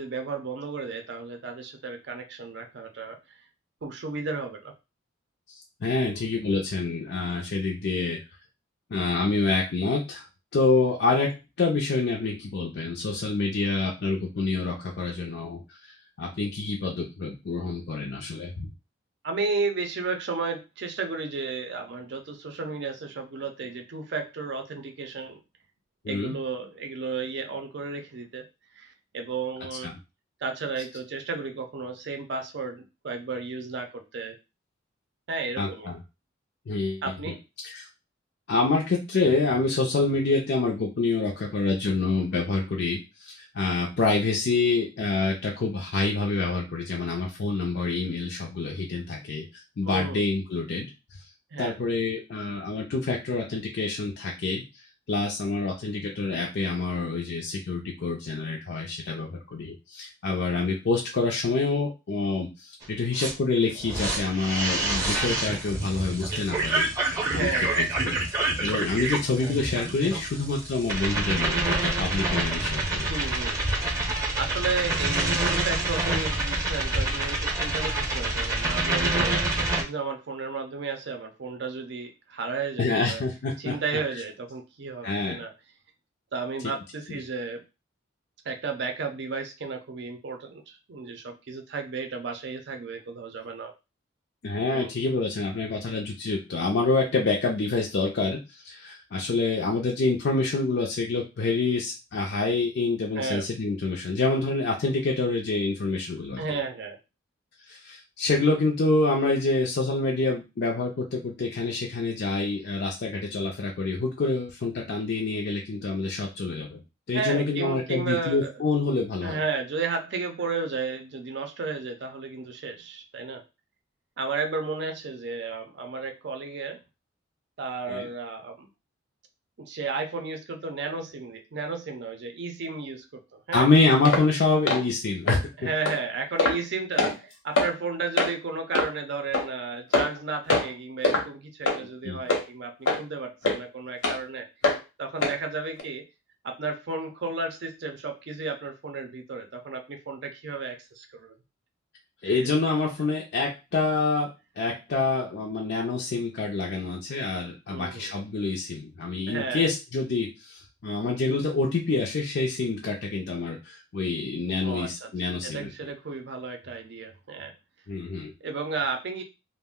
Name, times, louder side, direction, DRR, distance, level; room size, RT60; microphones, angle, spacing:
voice 1, 0.0-3.2 3.8-4.7 5.9-6.2 19.2-25.4 26.1-28.4 28.7-29.9 30.4-34.3 35.3-35.9 37.0-37.4 49.8-50.2 51.5-51.8 67.3-67.9 73.0-73.6 74.4-83.2 83.6-85.5 86.3-87.6 88.5-93.7 94.7-94.9 103.2-103.5 106.4-107.0 117.1-118.5 119.2-123.4 124.2-126.8 127.6-128.7 129.6-133.0 133.3-133.7 135.6-144.5 145.0-146.0 146.4-151.3 152.2-152.5 157.7-158.1 159.3-159.6 164.6-165.1 165.4-167.5 168.4-169.2, right 4 dB, 60° right, 5 dB, 0.5 m, -33 dB
voice 2, 5.5-8.2 8.9-10.3 10.5-18.7 26.0-26.3 29.8-29.9 35.6-35.9 36.7-37.9 38.5-50.9 51.6-68.2 68.6-73.1 82.8-83.8 85.0-85.4 94.4-106.4 107.7-116.8 117.1-119.4 127.9-128.1 133.5-135.7 141.8-142.2 152.2-165.7 167.9-168.3, left 3 dB, 55° left, 0 dB, 0.4 m, -27 dB
sound 1, 62.8-62.9 63.1-79.8, right 2 dB, 20° right, 0.7 m, -27 dB
sound 2, 134.1-134.3 134.7-134.8 135.3-135.4 135.9-136.0 136.4-136.6 137.0-137.2 137.6-137.7 138.2-138.3 138.8-138.9 139.3-139.5 139.9-140.2 140.5-140.7 141.0-141.2 141.7-141.8 142.3-142.4 142.9-143.0 143.4-143.6 144.0-144.2 144.6-144.8 145.2-145.4 145.8-145.9, left 2 dB, 80° left, 0.8 m, -23 dB
2.4 x 2.1 x 3.5 m, 0.27 s
head